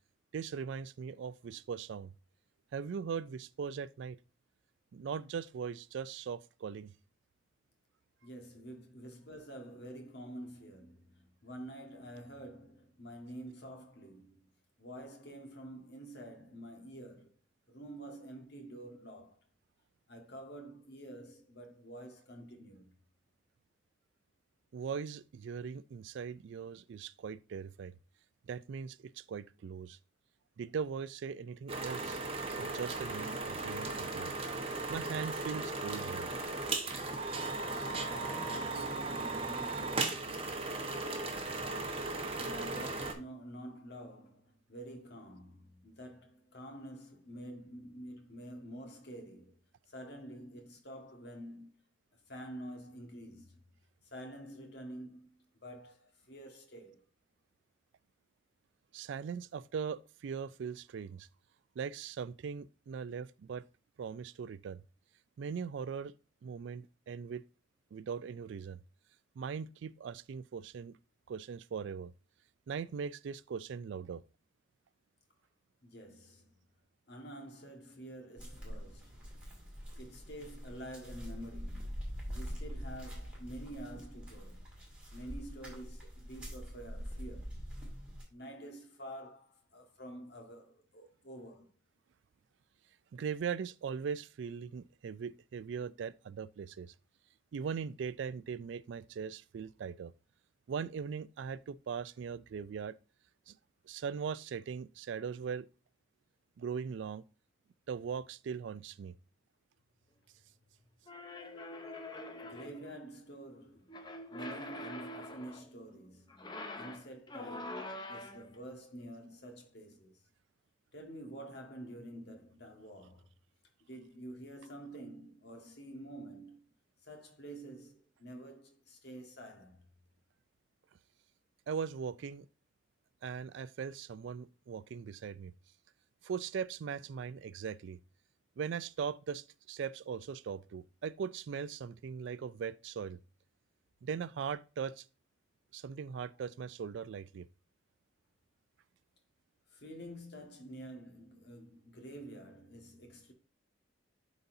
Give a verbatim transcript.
This reminds me of whisper sound. Have you heard whispers at night? Not just voice, just soft calling. Yes, whip- whispers are very common fear. One night I heard my name softly. Voice came from inside my ear. Room was empty, door locked. I covered ears, but voice continued. Voice hearing inside ears is quite terrifying. That means it's quite close. Did the voice say anything else or just a name or feeling appear? My hand feels cold now. My voice is no, not loud, very calm. That calmness made it ma- more scary. Suddenly, it stopped when a fan noise increased. Silence returning, but fear stayed. Silence after fear feels strange, like something na left but promised to return. Many horror moments end with without any reason. Mind keep asking question, questions forever. Night makes this question louder. Yes, unanswered fear is worst. It stays alive in memory. We still have many hours to go, many stories deeper fear. fear. Night is far uh, from our, over. Graveyard is always feeling heavy, heavier than other places. Even in daytime, they make my chest feel tighter. One evening, I had to pass near graveyard. S- Sun was setting, shadows were growing long. The walk still haunts me. Graveyard store many unfinished stories. Unset time is the worst near such places. Tell me what happened during that ta- walk. Did you hear something or see movement? Such places never ch- stay silent. I was walking and I felt someone walking beside me. Footsteps matched mine exactly. When I stopped, the st- steps also stopped too. I could smell something like a wet soil. Then a hard touch, something hard touched my shoulder lightly. Feelings touch near a graveyard is extreme.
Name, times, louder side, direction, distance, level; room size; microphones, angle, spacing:
voice 1, 0.3-2.1 2.7-4.2 4.9-6.9 24.7-27.9 28.5-30.0 30.6-32.2 32.6-34.3 34.9-36.3 58.9-61.3 61.8-63.6 64.0-64.8 65.4-66.1 66.4-67.4 67.9-68.8 69.4-70.9 71.3-72.1 72.7-74.2 93.1-96.9 97.5-100.1 100.7-102.9 103.5-103.6 103.8-105.7 106.6-107.2 107.9-109.1 131.7-132.5 133.2-135.5 136.2-138.0 138.6-143.2 144.0-145.0 145.7-147.5, right 6 dB, 65° right, 0.3 m, -40 dB
voice 2, 8.2-14.4 14.8-17.3 17.7-19.4 20.1-22.9 38.1-40.6 42.3-49.6 49.9-51.8 52.3-53.6 54.1-57.0 75.8-76.5 77.1-79.2 80.0-84.6 85.1-87.6 88.3-91.7 112.4-113.9 114.3-116.4 116.7-120.2 120.9-123.3 123.9-126.7 127.0-129.8 149.7-153.3, right 1 dB, 55° left, 1.5 m, -48 dB
sound 1, 31.7-43.1, right 3 dB, 30° right, 1.0 m, -37 dB
sound 2, 78.4-88.2, equal, 5° right, 2.6 m, -44 dB
sound 3, 111.1-112.9 113.9-115.7 116.3-118.6, left 1 dB, 20° left, 0.6 m, -44 dB
12.0 x 4.1 x 2.6 m
head